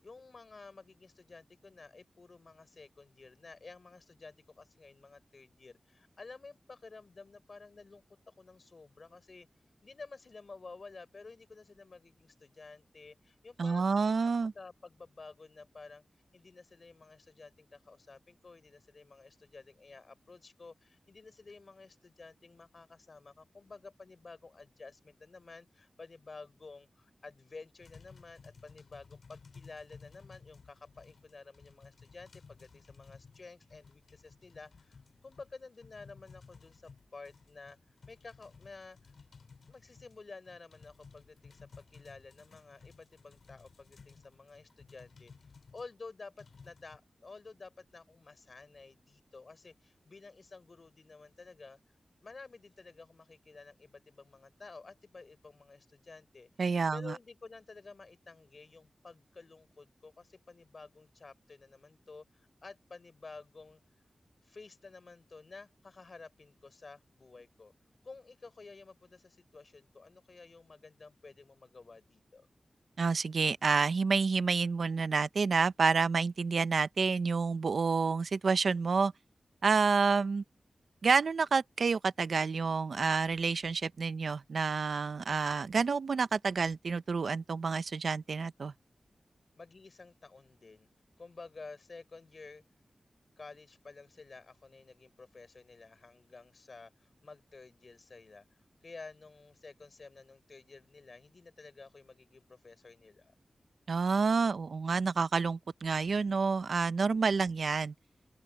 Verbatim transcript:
yung mga magiging estudyante ko na ay puro mga second year na. Eh, ang mga estudyante ko kasi ngayon mga third year. Alam mo yung pakiramdam na parang nalungkot ako ng sobra kasi hindi naman sila mawawala pero hindi ko na sila magiging estudyante. Yung parang nandun ako Ah, sa pagbabago na parang hindi na sila yung mga estudyanteng kakausapin ko, hindi na sila yung mga estudyanteng i-approach ko, hindi na sila yung mga estudyanteng makakasama ka. Kumbaga panibagong adjustment na naman, panibagong adventure na naman at panibagong pagkilala na naman, yung kakapain ko na naman yung mga estudyante pagdating sa mga strengths and weaknesses nila. Kumbaga nandun na naman ako dun sa part na may kaka na magsisimula na naman ako pagdating sa pagkilala ng mga iba't ibang tao pagdating sa mga estudyante. Although dapat na da, although dapat na akong masanay dito kasi bilang isang guro din naman talaga, marami din talaga akong makikilala ng iba't ibang mga tao at iba't ibang mga estudyante. kaya Pero nga. hindi ko lang talaga maitanggi yung pagkalungkod ko kasi panibagong chapter na naman 'to at panibagong phase na naman 'to na kakaharapin ko sa buhay ko. Kung ikaw kaya yung mapunta sa sitwasyon ko, ano kaya yung magandang puwede mong magawa dito? Ah, sige, ah, himay-himayin muna natin, ah, para maintindihan natin yung buong sitwasyon mo. Um, gaano na ka kayo katagal yung, ah, relationship ninyo ng, ah, gaano mo na katagal tinuturuan 'tong mga estudyante na 'to? Mag-iisang taon din. Kumbaga second year college pa lang sila, ako na yung naging professor nila hanggang sa mag-third year sila. Kaya nung second sem na nung third year nila, hindi na talaga ako yung magiging professor nila. Ah, oo nga, nakakalungkot nga yun 'no, ah, normal lang 'yan.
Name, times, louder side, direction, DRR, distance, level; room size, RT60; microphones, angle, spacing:
voice 1, 0.0-9.5 9.8-13.9 14.4-16.0 16.3-37.8 38.1-39.1 39.7-45.3 45.7-51.8 52.2-56.5 56.9-63.8 64.4-67.7 68.0-72.5 89.6-90.9 91.2-92.6 93.4-103.3, left 3 dB, 55° left, 4.6 m, -52 dB
voice 2, 13.6-14.5 56.6-57.2 73.0-79.1 79.6-80.4 81.0-88.7 103.9-107.9, right 4 dB, 75° right, 0.8 m, -29 dB
sound 1, 27.8-45.9 46.4-47.0, left 5 dB, 80° left, 7.3 m, -57 dB
open air
wide cardioid pair, 70°, 0 cm